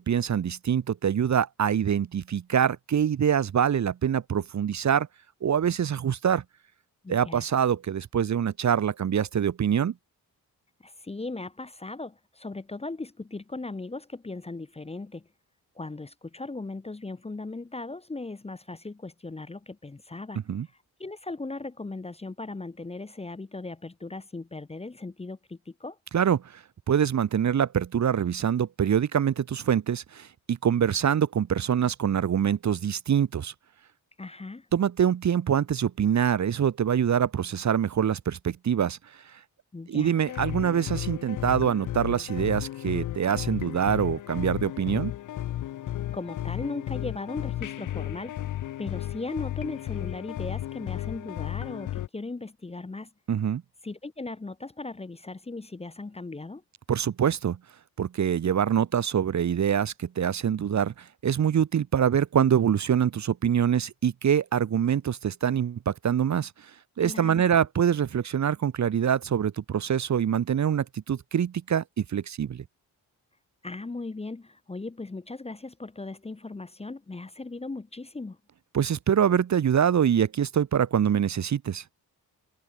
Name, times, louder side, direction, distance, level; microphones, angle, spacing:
voice 1, 0.0-5.1 5.4-6.4 7.1-9.9 20.5-20.7 26.1-33.5 34.7-39.0 39.9-45.1 53.3-53.6 56.9-57.6 58.0-66.5 67.0-72.6 78.7-81.8, right 8 dB, 50° right, 0.8 m, -25 dB
voice 2, 7.0-7.5 10.8-15.3 15.7-20.4 21.0-26.0 34.2-34.7 39.7-40.2 46.1-48.4 48.8-53.1 53.8-56.6 67.0-67.5 73.6-78.4, left 3 dB, 15° left, 0.7 m, -38 dB
sound 1, 40.2-52.1, left 13 dB, 55° left, 0.4 m, -34 dB
cardioid pair, 105°, 37 cm